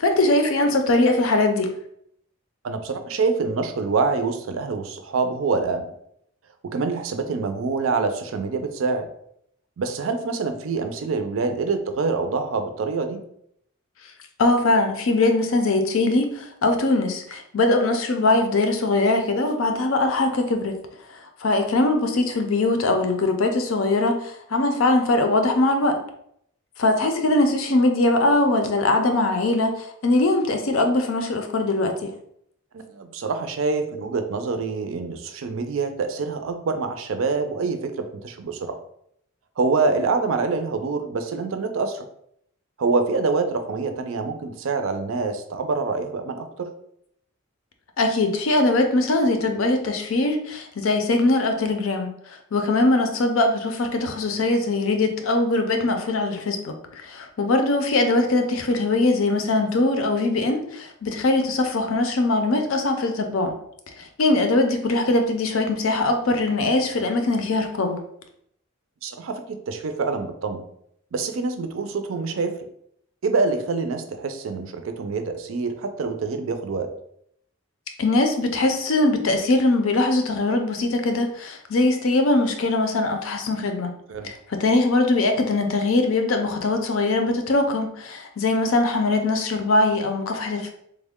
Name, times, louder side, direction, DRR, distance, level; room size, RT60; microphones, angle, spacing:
voice 1, 0.0-1.7 14.4-20.8 21.1-26.0 26.8-32.1 48.0-63.6 64.0-68.0 78.0-84.0 84.2-90.7, left 2 dB, 75° left, 5 dB, 0.5 m, -21 dB
voice 2, 2.6-5.9 6.6-9.1 9.8-13.2 14.6-14.7 32.7-38.8 39.6-42.1 42.8-46.7 69.0-70.6 71.1-72.5 73.2-76.9 84.1-84.3, right 4 dB, 70° right, 7 dB, 0.4 m, -26 dB
3.4 x 2.1 x 3.5 m, 0.71 s
head